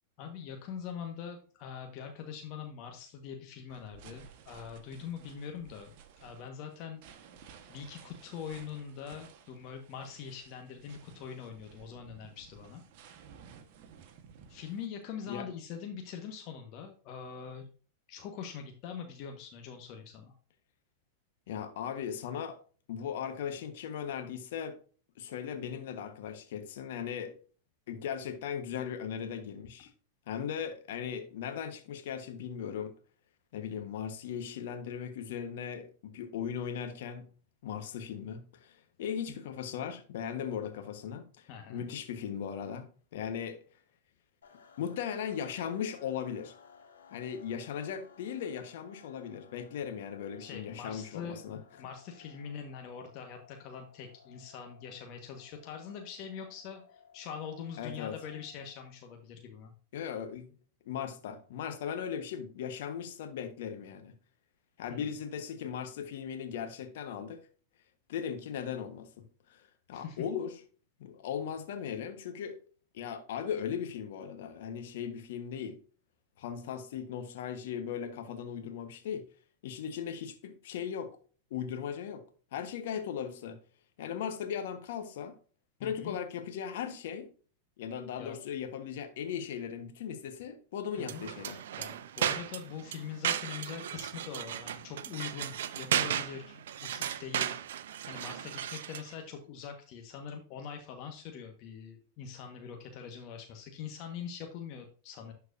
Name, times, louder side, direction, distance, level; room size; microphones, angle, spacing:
voice 1, 0.2-5.9 6.2-7.0 7.7-12.8 14.5-17.7 18.1-20.3 41.5-41.8 50.4-51.4 51.8-59.7 64.9-65.1 69.9-70.2 85.8-86.2 88.2-88.4 91.0-91.2 91.8-97.6 98.0-105.3, left 7 dB, 50° left, 1.4 m, -43 dB
sound 1, 3.7-14.9, right 7 dB, 55° right, 1.3 m, -55 dB
voice 2, 21.5-22.6 22.9-24.8 25.2-27.3 27.9-29.9 30.3-32.9 33.5-37.2 37.6-43.6 44.8-46.5 47.1-51.6 57.8-58.1 59.9-60.5 60.8-64.1 64.8-67.4 68.1-70.6 71.0-72.6 72.9-75.8 76.4-79.3 79.6-81.2 81.5-82.2 82.5-83.6 84.0-85.4 85.8-87.3 87.8-91.6, left 8 dB, 70° left, 1.2 m, -38 dB
sound 2, 44.4-59.0, left 7 dB, 90° left, 2.1 m, -59 dB
sound 3, 91.0-99.1, right 10 dB, 75° right, 0.6 m, -35 dB
11.5 x 4.6 x 2.6 m
hypercardioid pair, 110°, 0 cm